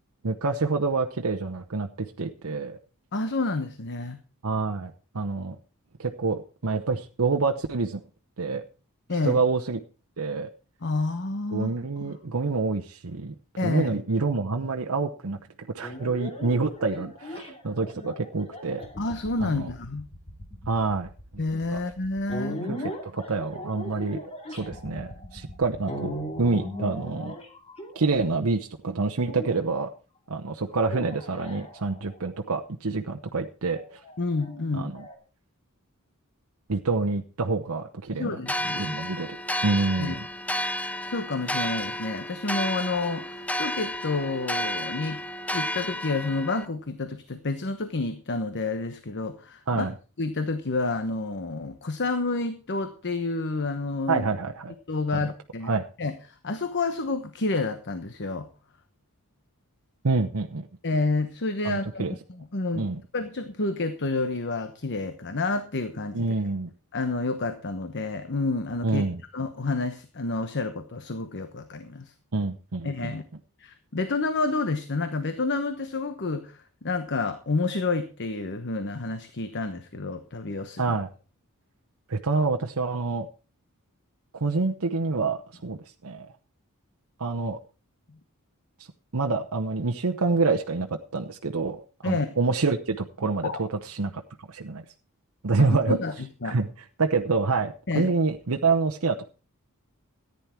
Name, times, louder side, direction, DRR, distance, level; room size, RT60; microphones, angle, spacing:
voice 1, 0.2-2.8 4.4-5.6 6.0-8.0 8.4-8.6 9.2-9.8 10.2-10.5 11.5-13.3 13.6-18.9 19.4-19.7 20.7-21.4 21.7-21.8 22.7-24.2 24.5-26.1 26.4-27.3 27.9-29.9 30.3-34.0 34.7-35.1 36.7-38.4 38.8-40.3 49.7-49.9 54.1-54.7 55.1-55.3 55.6-55.9 60.0-60.7 61.6-62.1 62.7-63.0 66.1-66.7 68.8-69.2 72.3-73.2 80.8-81.1 82.1-83.3 84.3-85.8 86.0-86.3 87.2-87.6 89.1-94.2 94.5-94.8 95.4-96.0 96.4-96.7 97.0-99.3, right 3 dB, 70° right, 4 dB, 0.9 m, -27 dB
voice 2, 3.1-4.2 9.1-9.4 10.8-11.7 13.6-13.9 19.0-20.1 21.4-22.7 34.2-34.9 38.2-38.9 40.0-40.2 41.1-45.2 45.5-49.9 50.2-54.3 54.9-55.7 56.0-56.1 56.4-58.5 60.8-62.0 62.5-62.9 63.1-66.3 66.9-69.0 69.3-72.1 72.8-73.2 73.6-80.9 92.0-92.3 93.4-93.7 95.6-96.6 97.9-98.1, left 3 dB, 55° left, 9 dB, 1.1 m, -29 dB
sound 1, 15.8-28.4 29.3-29.9 30.7-32.2 33.8-35.1, equal, 30° left, 2.7 m, -38 dB
sound 2, 38.5-46.7, left 1 dB, 5° left, 0.5 m, -32 dB
14.0 x 9.8 x 4.5 m, 0.35 s
head